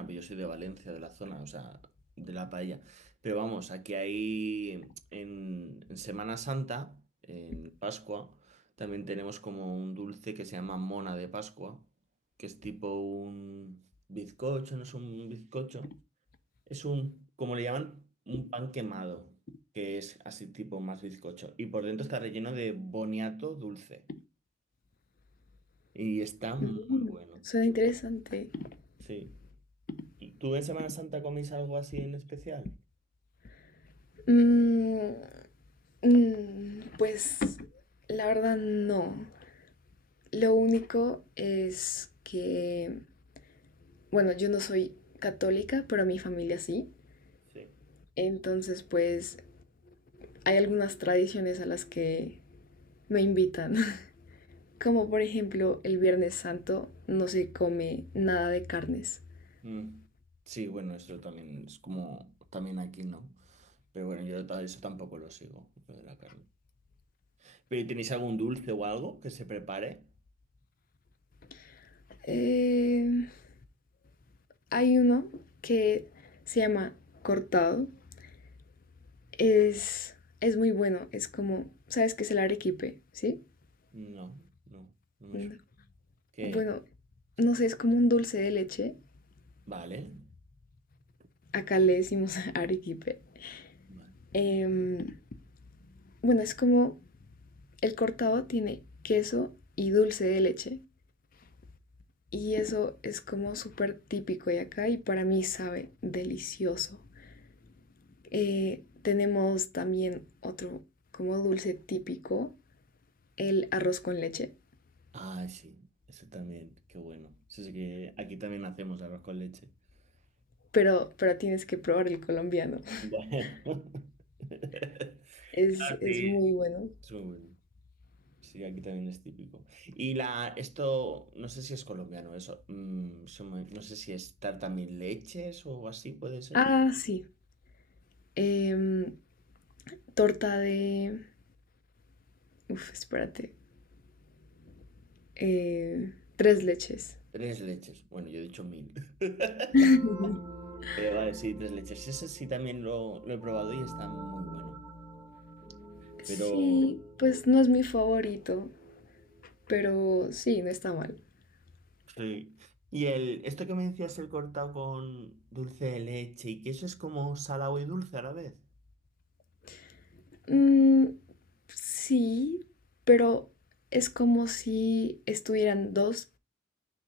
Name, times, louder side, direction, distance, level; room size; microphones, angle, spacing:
voice 1, 0.0-1.8 2.2-11.8 12.4-13.8 14.1-16.0 16.7-19.4 19.7-24.0 25.9-27.4 29.0-29.4 30.2-32.7 47.5-47.7 59.6-60.1 60.5-66.4 67.4-70.1 83.9-84.9 85.2-85.5 86.4-86.6 89.7-90.3 93.9-94.1 115.1-115.8 116.1-119.6 123.0-124.1 124.4-126.4 127.0-127.6 128.4-136.6 147.3-149.8 151.0-154.8 156.3-156.9 162.1-168.6, right 3 dB, 35° right, 0.6 m, -38 dB
voice 2, 26.6-27.1 27.4-28.7 34.3-35.3 36.0-37.7 38.1-39.3 40.3-43.0 44.1-44.9 45.2-46.8 48.2-49.4 50.2-52.3 53.1-54.1 54.8-59.1 72.3-73.3 74.7-75.3 75.6-76.0 76.5-76.9 77.2-77.9 79.4-80.1 80.4-82.9 83.2-83.4 85.3-85.6 86.4-86.8 87.4-88.9 91.5-93.7 94.3-95.1 96.2-96.9 97.8-98.8 99.0-99.5 99.8-100.8 102.3-107.0 108.3-108.8 109.0-110.8 111.2-112.5 113.4-114.5 120.7-123.1 125.6-126.9 136.5-137.2 138.4-139.1 139.9-141.2 142.7-143.5 145.4-146.1 146.4-147.1 149.7-150.4 150.8-151.1 156.5-158.7 159.7-161.2 169.7-169.8 170.5-171.2 171.8-172.6 173.1-173.4 173.9-176.4, left 2 dB, 50° left, 0.6 m, -27 dB
sound 1, 149.7-160.2, right 2 dB, 10° right, 1.1 m, -47 dB
6.4 x 2.8 x 5.6 m
head